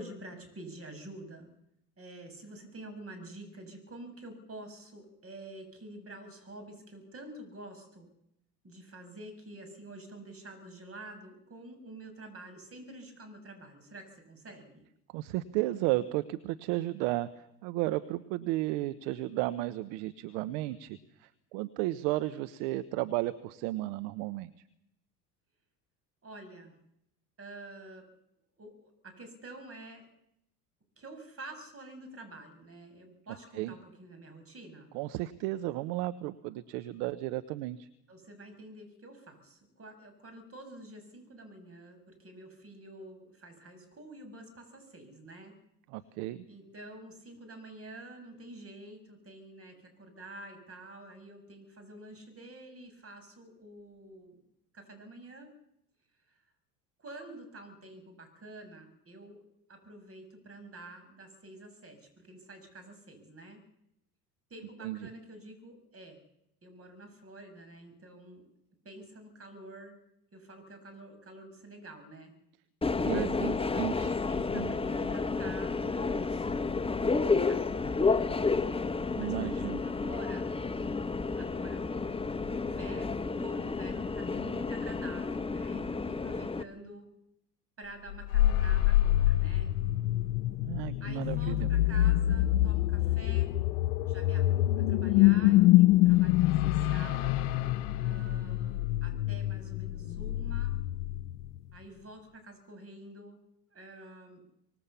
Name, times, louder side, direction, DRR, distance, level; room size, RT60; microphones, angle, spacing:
voice 1, 0.0-1.5 2.0-8.1 8.6-14.8 26.2-26.8 27.4-28.1 28.6-30.1 31.0-34.9 38.1-45.5 46.5-54.4 54.7-55.5 56.3-56.4 57.0-59.4 59.7-63.6 64.5-66.2 66.6-68.4 68.8-70.0 70.3-72.3 73.1-76.7 77.1-77.8 79.1-80.5 81.4-87.1 87.8-89.7 91.0-93.5 94.0-97.4 98.0-100.8 101.7-103.4 103.7-104.5, right 2 dB, 30° right, 6 dB, 7.8 m, -48 dB
voice 2, 15.1-17.3 17.6-24.5 33.5-33.7 34.9-37.9 45.9-46.4 64.8-65.0 73.0-74.1 74.5-74.7 79.2-79.8 90.6-91.7, right 17 dB, 55° right, 13 dB, 1.1 m, -33 dB
Subway metro underground, 72.8-86.6, left 4 dB, 10° left, 1.2 m, -31 dB
sound 1, 88.1-101.6, left 15 dB, 65° left, 1.0 m, -26 dB
25.0 x 19.0 x 7.1 m, 0.79 s
hypercardioid pair, 75°, 49 cm